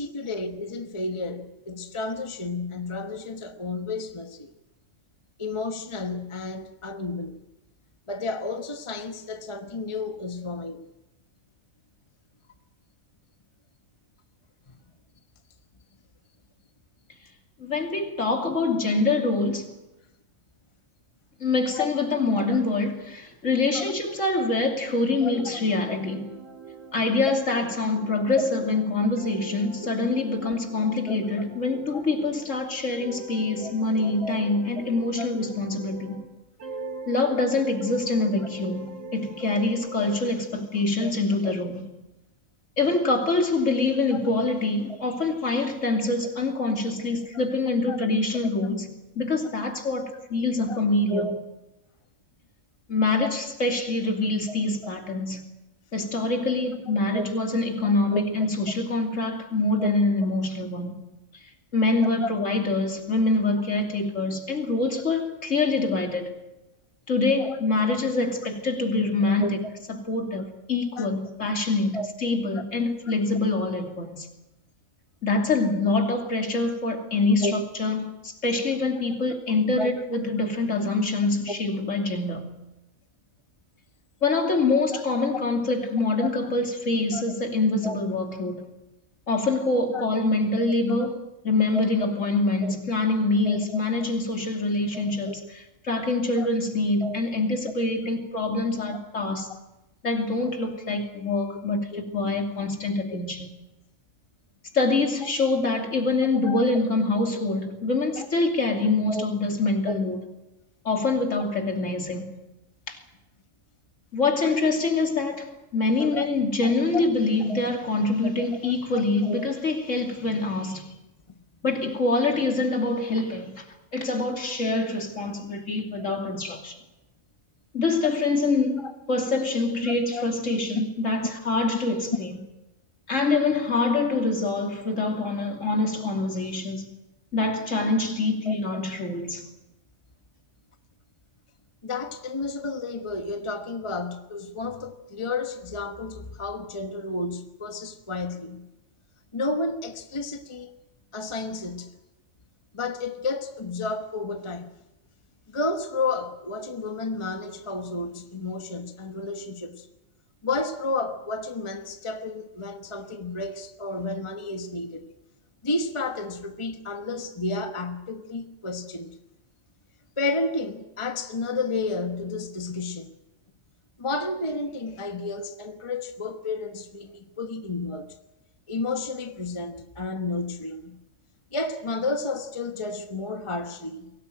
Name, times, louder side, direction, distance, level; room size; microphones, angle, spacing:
voice 1, 0.0-4.5 5.4-7.4 8.1-10.8 14.7-14.8 21.7-21.9 23.7-23.9 25.2-25.6 25.9-26.0 30.4-31.2 31.9-32.0 33.6-33.7 34.0-34.4 35.2-35.3 41.0-41.1 41.4-41.5 44.1-44.2 47.9-48.0 50.7-50.8 51.1-51.3 53.2-53.3 57.1-57.2 58.1-58.2 59.8-59.9 62.2-62.3 67.4-67.6 67.9-68.0 69.4-69.5 71.0-71.1 71.9-72.1 72.5-72.6 77.4-77.6 79.7-79.9 84.9-85.0 86.2-86.3 87.1-87.2 87.8-88.0 89.9-90.0 91.7-91.9 92.6-92.7 93.5-93.8 94.9-95.3 96.4-96.5 97.0-97.2 101.9-102.0 106.4-106.6 108.2-108.3 109.1-109.3 109.9-110.0 116.0-116.3 116.6-117.1 117.5-117.7 118.6-119.5 126.0-126.1 128.8-128.9 129.8-130.2 138.5-138.6 141.8-148.7 149.3-150.7 151.1-152.0 152.7-154.8 155.5-159.9 160.4-165.1 165.6-169.2 170.2-173.1 174.0-178.2 178.7-181.0 181.5-184.1, left 3 dB, 25° left, 1.2 m, -31 dB
voice 2, 17.6-19.7 21.4-26.3 26.9-36.2 37.1-38.9 39.1-41.9 42.8-48.9 49.2-51.2 52.9-55.4 55.9-61.0 61.7-66.3 67.1-69.6 70.1-74.3 75.2-82.5 84.2-88.7 89.3-95.4 95.8-99.5 100.0-103.5 104.7-110.2 110.8-112.3 112.9-113.0 114.1-120.9 121.6-123.6 123.9-126.8 127.7-132.3 133.1-136.9 137.3-139.5, left 3 dB, 65° left, 3.2 m, -25 dB
sound 1, 25.3-32.5 32.9-36.3 36.6-40.3, right 3 dB, 65° right, 3.0 m, -40 dB
23.0 x 18.0 x 9.0 m
omnidirectional pair, 1.4 m